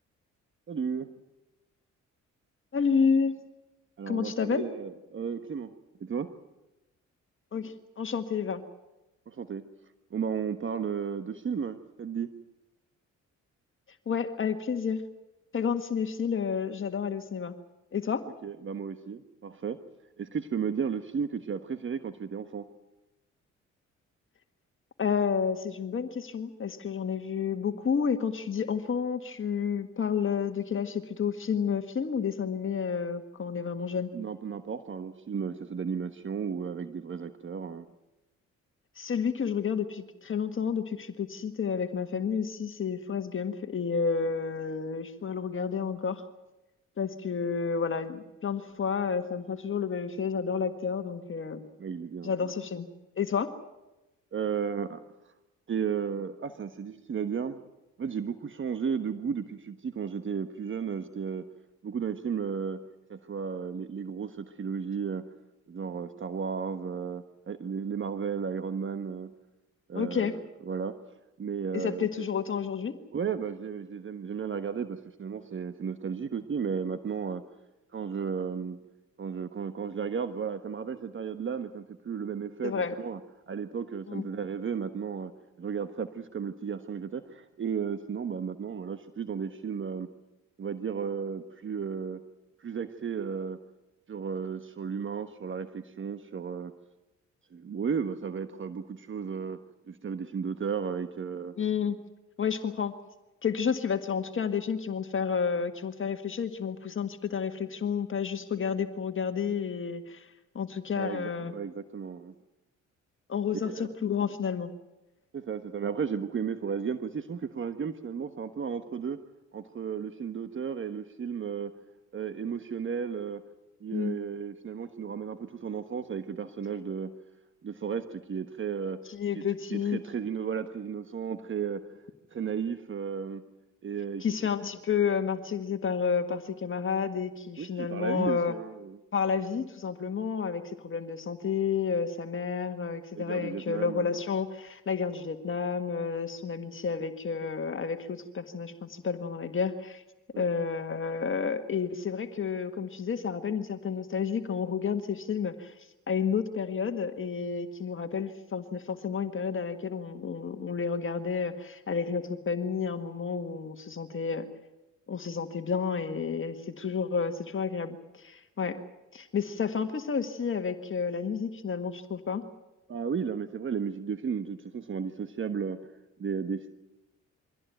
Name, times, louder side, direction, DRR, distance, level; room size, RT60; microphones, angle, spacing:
voice 1, 0.7-1.1 4.0-5.7 6.0-6.3 9.3-9.7 10.1-12.3 18.4-19.8 20.2-22.7 34.1-37.9 51.8-52.5 54.3-55.0 55.2-55.3 55.7-57.6 58.0-61.4 61.8-62.8 63.1-65.2 65.7-69.3 69.9-70.9 71.4-72.1 73.1-77.4 77.9-78.8 79.2-83.2 83.5-85.3 85.6-90.1 90.6-92.2 92.6-93.6 94.1-96.7 97.5-99.6 99.9-101.5 110.9-112.3 113.5-113.9 115.3-119.2 119.5-121.7 122.1-123.4 123.8-127.1 127.6-129.0 129.3-129.4 129.7-131.9 132.3-133.5 133.8-134.3 137.6-139.0 143.1-144.1 150.3-150.4 168.6-168.8 172.9-175.9 176.2-176.7, right 6 dB, 40° right, 10 dB, 1.3 m, -34 dB
voice 2, 2.7-3.4 4.1-4.7 7.5-8.6 14.1-15.0 15.5-17.5 17.9-18.3 25.0-34.1 39.0-46.2 47.0-51.6 52.2-52.9 53.2-53.5 69.9-70.4 71.7-72.9 82.6-82.9 84.1-84.3 101.6-102.0 102.4-103.0 103.4-110.3 110.6-111.5 113.3-114.7 123.9-124.2 129.1-130.0 134.2-138.5 139.1-150.0 150.4-155.7 156.1-164.5 165.1-168.8 169.1-172.4, left 6 dB, 40° left, 8 dB, 1.8 m, -30 dB
24.0 x 16.5 x 9.2 m, 1.0 s
cardioid pair, 90°, 30 cm